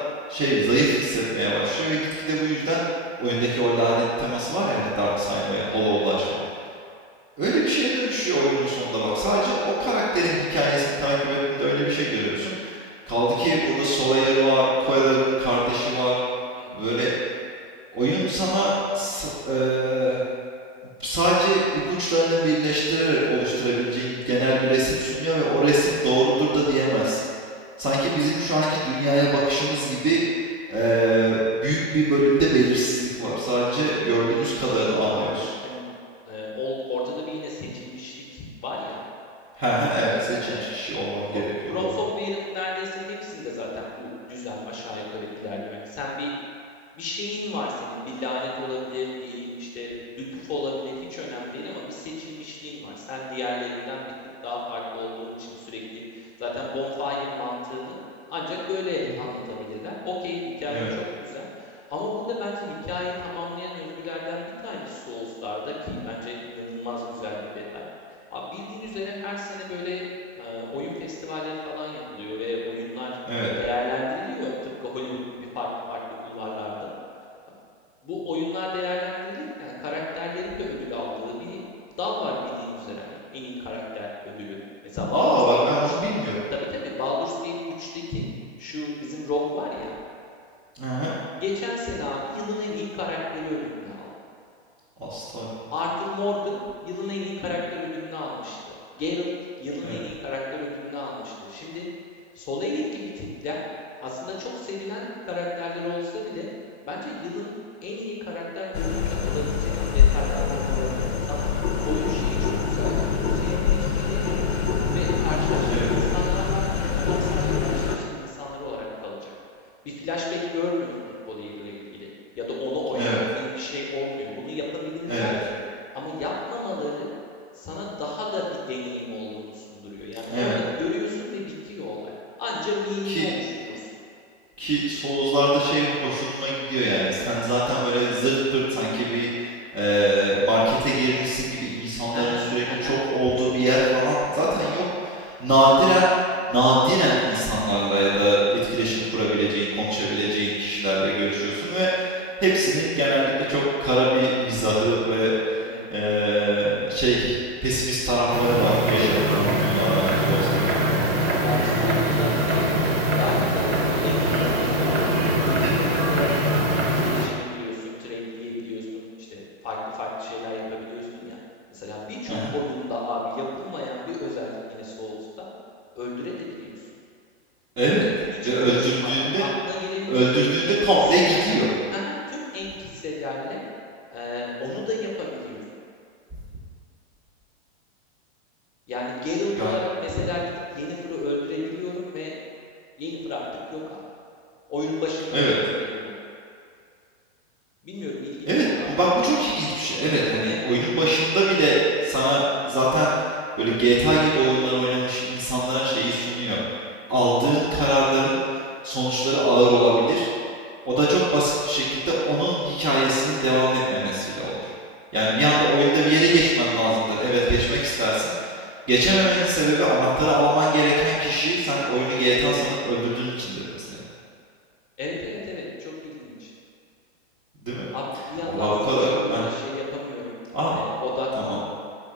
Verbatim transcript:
şey zayıf hissetmeye başlıyor ve gitgide bu yüzden oyundaki o lanet teması var ya, Darkseid ve Hollow'laşma. Öyle bir şeye dönüşüyor oyunun sonunda bak. Sadece o karakterin hikayesini takip ettiğinde öyle bir şey görüyorsun. Kaldı ki burada Solay'ı var, Koyal'ın kardeşi var. Böyle oyun sana e, sadece ipuçlarını birleştirerek oluşturabileceğin genel bir resim sunuyor ve o resim doğrudur da diyemez. Sanki bizim şu anki dünyaya bakışımız gibi e, büyük bir bölümde belirsizlik var. Sadece gördüğümüz kadarını anlıyoruz. E, ortada bir yine seçilmişlik var ya. He evet, seçilmiş olmak gerekiyor. From Software'ın neredeyse hepsinde zaten bu düzen aşağı yukarı ilerliyor. Yani sen bir bir şeyin var senin, bir lanet olabilir, bir işte lütuf olabilir, hiç önemli değil ama bir seçilmişliğin var. Sen diğerlerinden bir daha farklı olduğun için sürekli zaten Bonfire mantığını ancak böyle anlatabilirler. Okey, hikaye evet. Çok güzel. Ama burada bence hikayeyi tamamlayan övgülerden bir tanesi Souls'larda ki bence inanılmaz güzel bir detay. Abi bildiğin üzere her sene böyle e, oyun festivalleri falan yapılıyor ve oyunlar evet. Değerlendiriliyor. Tıpkı Hollywood gibi farklı farklı kulvarlarda. Bu oyunlar değerlendirilirken karakterlerin de ödül aldığı bir dal var bildiğin üzere. En iyi karakter ödülü. Mesela Aa bak ben onu bilmiyorum. Tabii tabii Baldur's Gate üçteki şu bizim Rogue var ya. Hı-hı. Geçen sene abi yılın en iyi karakteri ödülünü aldı. Aslan. Arthur Morgan yılın en iyi karakter ödülünü almıştı. Geralt yılın evet. En iyi karakter ödülünü almıştı. Şimdi Soleil gibi tipler aslında çok sevilen karakterler olsa bile bence yılın en iyi karakter ödülünü alabilecek detaylardan sana oyun şeyi çok güzel. Ve karşılaştığın insanlar var. doksan insanlar olarak kalacak. Bir flashback görmüyor Soleil ile ilgili. Ya da onu oynattığı evet. Bir şey olmuyor. Bunu yapabilirler. Evet. Ama yapmamaları sana daha da bir deneyim olduğunu sunduruyor. Yani evet. Görüyorsun ve bitiyor olay. Ancak iyi olmuş. Ki Souls'larda şey hoşuma gidiyor yani. Sen zaten böyle zırt pırt sanki bir e, markete girmişsin gibi insanların sürekli çok olduğu bir yer falan zaten yok. Nadiren, nadiren insanlarla ya da etkileşim kurabileceğin, konuşabileceğin kişilerle görüşüyorsun ve hepsinin genellikle çok kara bir mizahı ve e, şey pesimist tarafları var. Evet, ve öldürdüğünde, öldürdüğünde komple gidiyor. Tüm N P C'lerle e, onu da yapabiliyor. Yani Geralt olarak mesela Yennefer'ı öldürebiliyorum ve Yennefer artık yok abi. Oyun başında. Evet. Bilmiyorum. İlginç evet, bak bu çok ilginç bir şey. Evet, yani oyunun başında bile sana zaten böyle G T A gibi oyunlar oynamış insanlara şeyi sunuyor. Aldığın kararların sonuçları ağır olabilir. O da çok basit bir şekilde onun hikayesinin devam etmemesiyle olur. Yani bir anda oyunda bir yere geçmen lazımdır. Evet, geçmek istersin. Geçememenin sebebi anahtarı alman gereken kişiyi sen oyunu G T A sanıp öldürdüğün içindir mesela. Evet, evet, evet. Çok ilginç. Değil mi? Abi, bir yandan Allah o kadar. Ben şey yapamıyorum. Aa, o da tamam.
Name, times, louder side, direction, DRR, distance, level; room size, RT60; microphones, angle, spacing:
voice 1, 0.3-2.8 3.2-6.4 7.4-16.2 16.8-17.1 17.9-20.2 21.0-27.2 27.8-30.4 30.7-35.5 39.6-41.4 41.8-41.9 60.7-60.9 73.3-73.5 85.1-86.4 90.7-91.1 95.0-95.7 99.8-100.0 115.7-115.9 122.9-123.2 125.1-125.3 130.3-130.6 133.1-133.3 134.6-146.1 146.5-161.3 172.3-172.5 177.8-178.1 178.4-179.4 180.1-181.6 189.6-189.7 195.3-195.5 198.5-206.6 207.1-210.3 210.9-214.6 215.1-224.0 227.6-227.9 228.5-229.4 230.5-230.8 231.5-231.6, right 1 dB, 15° right, -8 dB, 0.4 m, -22 dB
voice 2, 5.4-6.4 16.6-16.9 34.0-34.1 34.4-35.8 36.2-39.0 40.4-41.4 41.7-46.3 46.9-54.1 54.4-58.0 58.3-67.8 68.3-70.0 70.4-73.2 73.5-76.9 78.0-81.6 82.0-84.6 84.8-85.9 86.7-88.2 88.6-89.9 91.4-94.1 95.7-99.3 99.6-101.9 102.3-103.6 104.0-106.5 106.8-107.5 107.8-114.5 114.9-119.3 119.8-122.1 122.3-125.5 125.9-127.1 127.5-132.1 132.4-133.9 142.1-142.9 143.3-143.7 155.6-155.8 158.9-159.1 160.6-160.8 161.3-162.8 163.1-166.6 167.0-171.4 171.7-175.5 176.0-176.9 178.3-181.6 181.9-183.6 184.1-185.6 188.9-190.4 190.7-192.3 193.0-194.0 194.7-196.1 197.8-198.9 200.5-200.7 225.0-226.5 227.9-230.3 230.7-231.6, left 2 dB, 25° left, -2 dB, 0.6 m, -32 dB
sound 1, 108.7-118.0, left 7 dB, 70° left, 0.6 m, -24 dB
sound 2, 158.3-167.3, equal, 60° right, 0.7 m, -22 dB
3.9 x 3.6 x 3.5 m, 2.3 s
figure-of-eight pair, 110°, 33 cm